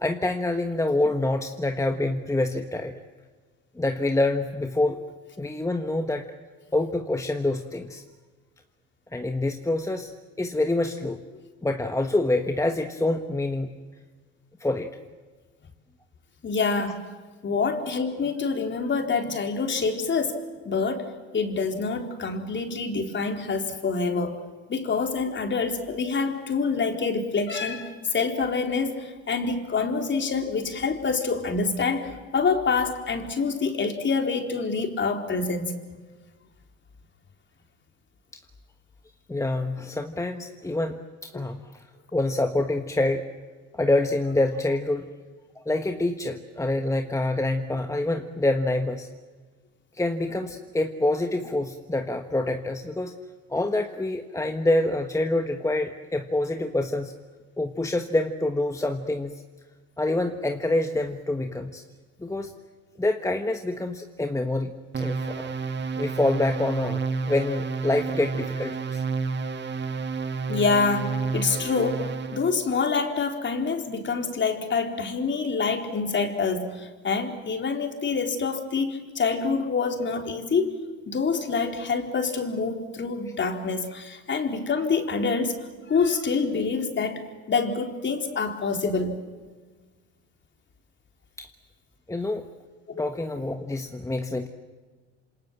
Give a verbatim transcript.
untangling the old knots that have been previously tied, that we learn before we even know that how to question those things. And in this process is very much slow, but also ve- it has its own meaning for it. Yeah, what helped me to remember that childhood shapes us, but it does not completely define us forever. Because as adults, we have tools like a reflection, self awareness, and the conversation which help us to understand our past and choose the healthier way to live our presence. Yeah, sometimes even uh, one supportive child, adults in their childhood, like a teacher or a- like a grandpa or even their neighbors, can becomes a positive force that uh, protect us because all that we uh, in their uh, childhood required a positive persons who pushes them to do some things or even encourage them to becomes because their kindness becomes a memory if uh, we fall back on uh, when life get difficulties. Yeah, it's true. Those small acts of kindness becomes like a tiny light inside us. And even if the rest of the childhood was not easy, those light help us to move through darkness and become the adults who still believes that the good things are possible. You know, talking about this makes me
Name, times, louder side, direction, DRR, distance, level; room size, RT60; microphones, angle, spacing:
voice 1, 0.0-3.0 3.8-5.1 5.4-6.3 6.7-8.0 9.1-10.1 10.4-11.2 11.6-13.7 14.6-14.9 39.3-41.8 42.1-43.3 43.7-45.0 45.5-49.1 49.9-53.1 53.5-57.1 57.6-59.3 60.0-61.8 62.2-62.5 63.0-65.5 66.0-69.0 91.4-91.5 92.1-92.5 93.0-94.5, left 2 dB, 10° left, 5 dB, 1.5 m, -26 dB
voice 2, 16.4-17.0 17.4-24.4 24.7-35.7 41.3-41.4 53.8-53.9 70.5-85.6 85.9-87.2 87.5-89.2 92.9-93.2, left 4 dB, 35° left, 4 dB, 4.0 m, -26 dB
sound 1, 64.9-72.5, right 4 dB, 30° right, 1.8 m, -30 dB
27.5 x 27.0 x 7.6 m, 1.4 s
supercardioid pair, 85°, 34 cm